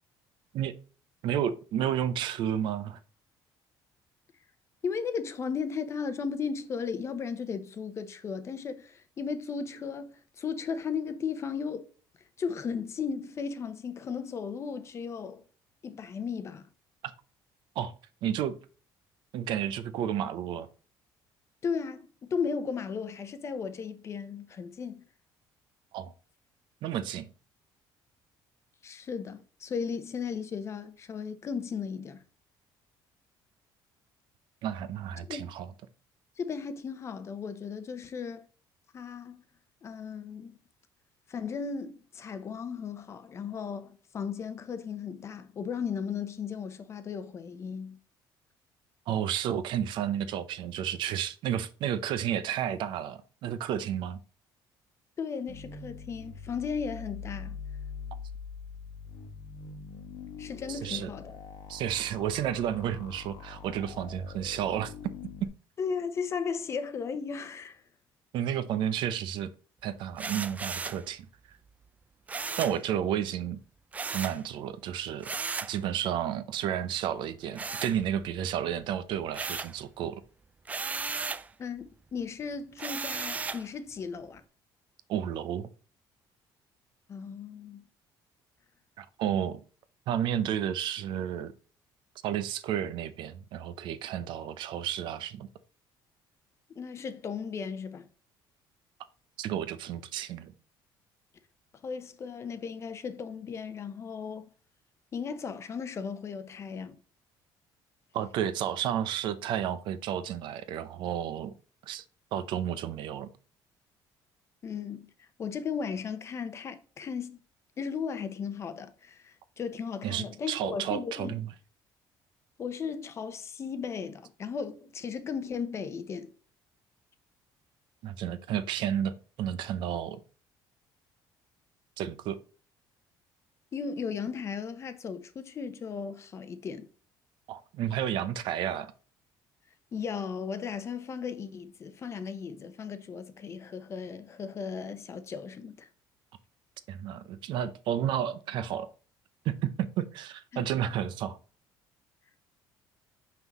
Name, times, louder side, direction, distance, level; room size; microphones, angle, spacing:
voice 1, 1.2-3.0 17.8-17.9 18.2-18.6 19.3-20.7 25.9-26.1 26.8-27.3 34.6-35.7 49.1-54.2 60.7-61.1 61.7-64.9 68.3-69.5 69.8-71.3 72.6-73.6 74.1-75.3 75.7-80.2 85.1-85.7 89.0-89.6 90.1-91.5 92.2-95.5 99.4-100.5 108.1-111.5 111.8-112.0 112.3-113.3 120.0-121.5 128.0-130.2 132.0-132.4 137.5-138.9 146.9-148.9 149.4-151.4, right 10 dB, 65° right, 0.7 m, -31 dB
voice 2, 4.8-10.1 10.4-11.9 12.4-15.4 15.8-16.7 21.6-25.0 28.8-32.2 35.3-35.4 36.4-38.5 38.9-39.4 39.8-40.6 41.3-48.0 55.2-57.6 60.4-61.3 65.8-67.8 81.6-84.4 87.1-87.8 96.8-98.1 101.8-104.5 105.1-107.0 114.6-117.4 117.8-121.4 122.6-126.3 133.7-136.9 139.9-145.9 150.5-150.7, left 6 dB, 35° left, 0.7 m, -36 dB
sound 1, 55.5-65.5, left 6 dB, 55° left, 1.1 m, -43 dB
sound 2, 70.2-71.0 72.3-72.8 73.9-74.4 75.2-75.8 77.5-78.4 78.8-79.8 80.6-81.5 82.8-83.7, right 4 dB, 15° right, 0.3 m, -35 dB
5.9 x 5.5 x 3.0 m
cardioid pair, 160°, 9 cm